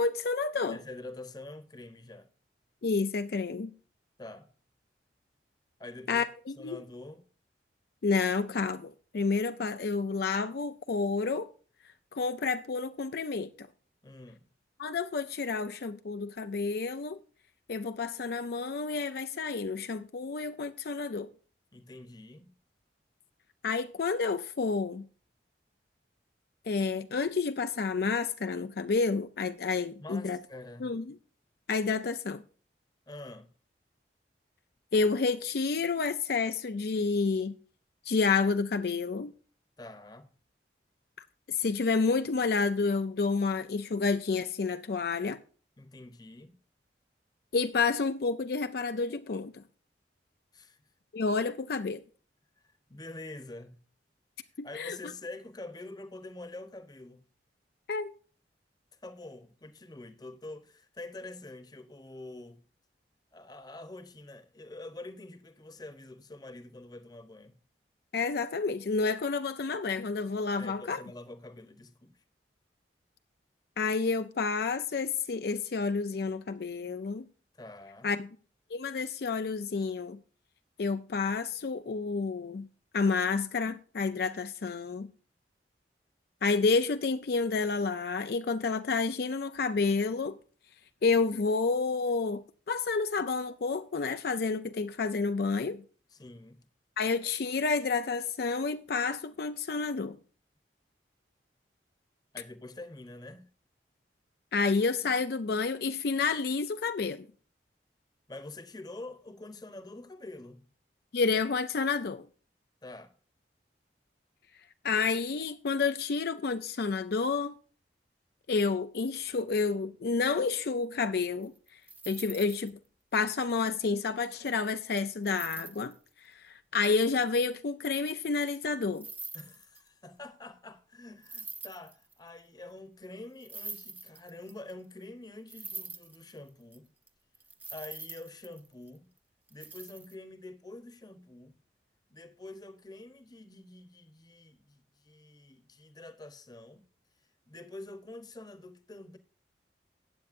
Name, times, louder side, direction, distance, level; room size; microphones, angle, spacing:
voice 1, 0.0-0.8 2.8-3.7 6.1-6.8 8.0-11.5 12.1-13.7 14.8-17.2 17.7-21.3 23.6-25.1 26.7-30.4 30.8-31.2 31.7-32.4 34.9-37.5 38.1-39.3 41.5-45.4 47.5-49.6 51.1-52.0 54.6-55.0 57.9-58.1 68.1-71.0 73.8-77.3 78.0-78.3 78.7-80.2 80.8-82.7 82.9-85.1 86.4-90.4 91.0-95.8 97.0-100.2 104.5-107.3 111.1-112.2 114.8-117.5 118.5-121.5 122.1-122.8 123.1-125.9 126.2-129.1, left 4 dB, 60° left, 0.5 m, -29 dB
voice 2, 0.7-2.3 4.2-4.5 5.8-6.2 6.6-7.2 14.0-14.4 21.7-22.5 30.0-30.9 33.1-33.5 39.8-40.3 45.8-46.6 50.5-50.8 52.9-53.8 54.6-57.3 59.0-62.6 63.3-67.6 70.6-72.2 77.5-78.1 96.1-96.7 102.3-103.5 108.3-110.7 112.8-113.1 129.3-136.9 137.7-139.1 139.5-141.6 142.1-146.8 147.5-149.2, left 2 dB, 25° left, 0.9 m, -46 dB
sound 1, 121.4-122.7 125.2-125.9 128.9-129.9 131.2-132.3 133.4-134.7 135.5-136.8 137.1-137.2 137.3-139.0 139.5-140.1, right 3 dB, 10° right, 0.7 m, -43 dB
15.0 x 8.8 x 2.6 m
head